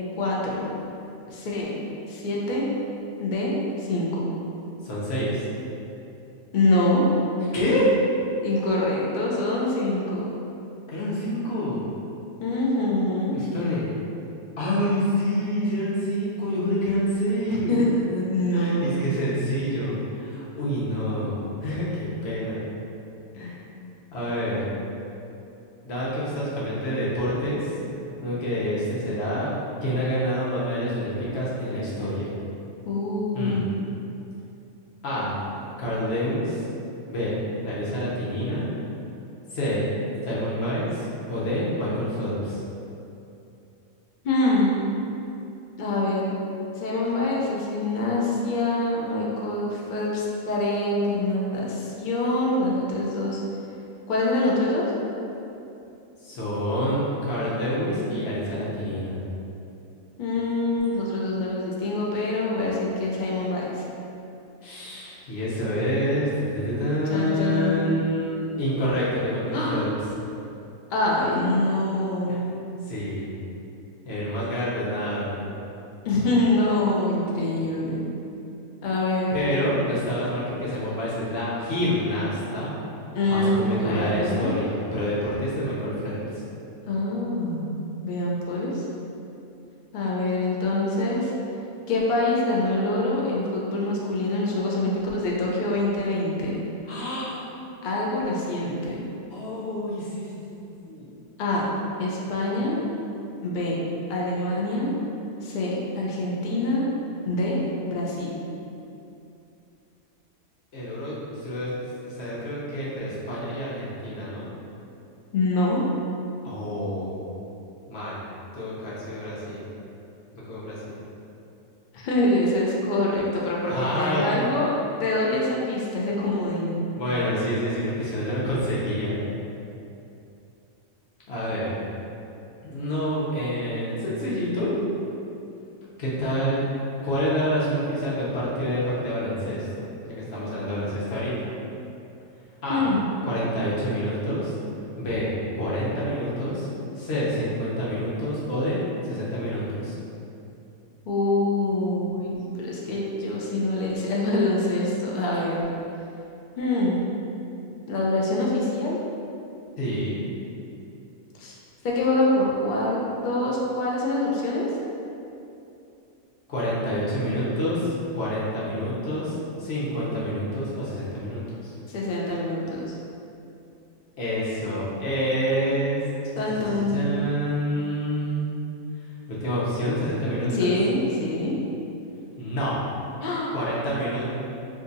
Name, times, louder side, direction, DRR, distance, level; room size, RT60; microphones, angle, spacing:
voice 1, 0.2-0.7 1.3-1.8 2.1-2.7 3.2-4.3 6.5-7.1 8.4-10.3 12.4-13.4 17.5-18.9 32.8-33.7 44.2-44.8 45.8-46.3 46.8-53.4 54.1-54.8 60.2-63.8 67.1-67.8 69.5-69.8 70.9-72.5 76.0-78.0 78.8-79.3 83.1-84.5 86.9-87.7 88.0-88.8 89.9-91.3 91.9-96.6 97.8-99.0 101.4-101.7 102.0-102.8 103.4-103.8 104.1-104.9 105.4-106.9 107.2-108.4 115.3-115.8 121.9-124.7 125.0-126.8 142.7-143.1 151.1-155.6 156.6-157.1 157.9-159.0 161.4-161.5 161.8-163.0 163.2-164.7 171.9-172.8 176.3-177.2 180.5-181.5 183.2-183.5, left 2 dB, 90° left, -4 dB, 0.4 m, -25 dB
voice 2, 4.8-5.4 7.5-7.9 10.9-11.8 13.3-13.9 14.6-17.8 18.5-22.6 23.3-23.6 24.1-24.7 25.8-27.7 28.2-29.5 29.8-32.2 33.3-33.7 35.0-35.4 35.8-36.6 37.1-38.6 39.5-39.9 40.2-42.6 56.2-59.2 64.6-69.9 72.3-72.4 72.9-73.3 74.0-75.4 79.3-82.7 83.3-86.2 96.9-97.5 99.3-101.1 110.7-111.7 112.1-114.5 116.4-117.3 117.9-118.2 118.5-119.6 120.4-121.0 123.7-124.5 127.0-129.2 131.3-131.7 132.6-134.7 136.0-136.6 137.0-141.5 142.6-142.9 143.2-144.5 145.0-146.7 147.0-150.0 159.8-160.2 166.5-171.7 174.2-176.0 176.7-178.6 179.3-180.7 182.4-182.8 183.5-184.3, equal, 55° left, -7 dB, 1.0 m, -27 dB
2.7 x 2.4 x 3.9 m, 2.8 s
omnidirectional pair, 1.5 m